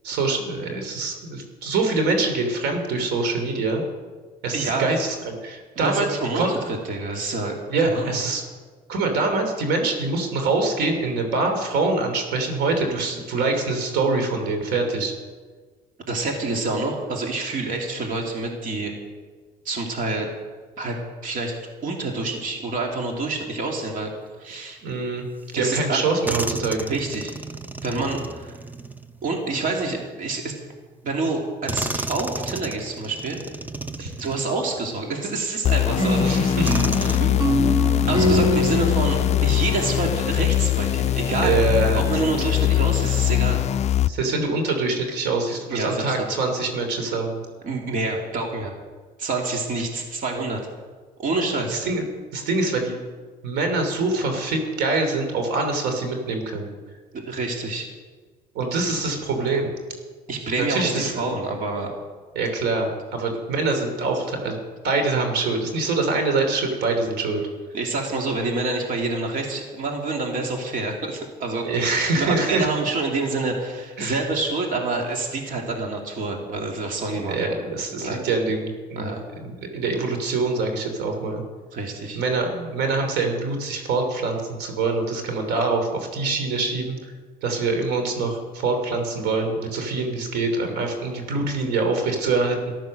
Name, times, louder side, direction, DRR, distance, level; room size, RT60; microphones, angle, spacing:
voice 1, 0.0-3.8 4.4-6.0 6.3-6.6 7.7-8.4 8.9-15.1 24.8-25.2 25.5-26.9 34.0-34.1 36.2-37.2 41.4-42.3 42.7-42.8 44.1-47.4 51.7-52.0 52.3-52.9 53.4-56.7 58.5-59.7 60.6-61.2 62.3-64.6 64.8-67.4 71.6-72.7 74.0-74.2 77.3-81.4 82.1-87.0 87.4-92.7, right 3 dB, 80° right, 5 dB, 3.0 m, -24 dB
voice 2, 4.5-4.9 5.8-8.2 16.1-18.9 19.6-20.3 20.8-21.0 21.2-21.6 21.8-24.1 24.4-24.8 25.6-26.0 26.9-27.3 27.8-28.6 29.2-30.5 31.0-33.4 34.2-36.6 37.2-37.4 38.1-43.6 45.7-46.3 47.6-48.7 49.2-50.6 51.2-51.8 57.1-57.9 60.3-61.9 67.7-77.4 78.0-78.2 79.0-79.2 81.7-82.2, right 3 dB, 50° right, 1 dB, 2.6 m, -27 dB
sound 1, 25.5-25.6 26.2-29.9 30.8-30.9 31.7-35.0 35.6-35.7 36.6-37.2, right 2 dB, 10° right, 0.7 m, -33 dB
sound 2, 35.6-44.1, left 13 dB, 40° left, 0.4 m, -22 dB
sound 3, 36.0-40.9, left 1 dB, 25° right, 1.4 m, -25 dB
14.0 x 12.5 x 6.5 m, 1.4 s
cardioid pair, 110°, 17 cm